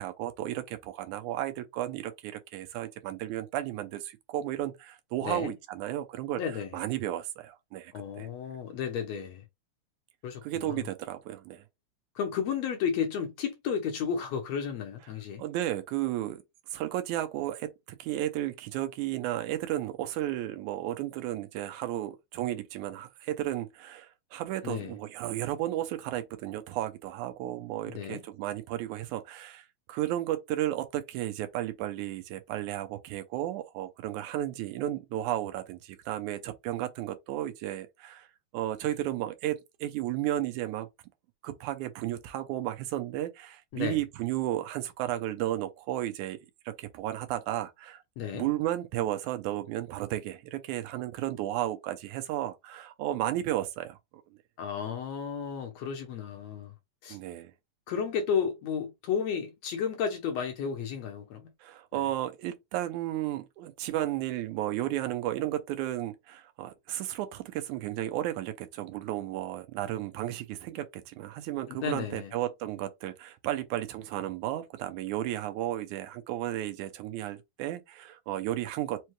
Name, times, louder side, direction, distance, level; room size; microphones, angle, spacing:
voice 1, 0.0-6.4 6.7-8.3 10.4-11.6 15.4-16.4 16.7-38.3 38.5-40.9 41.4-46.4 46.7-48.0 48.3-54.0 57.1-57.5 61.6-79.0, right 13 dB, 85° right, 2.1 m, -33 dB
voice 2, 5.2-5.5 6.4-6.7 7.9-9.4 10.2-10.8 12.2-15.4 24.6-24.9 27.9-28.2 43.7-44.0 48.2-48.5 54.6-56.7 57.0-57.2 57.9-61.5 61.9-62.1 71.7-72.3, left 7 dB, 70° left, 1.9 m, -33 dB
5.5 x 2.3 x 3.0 m
omnidirectional pair, 3.5 m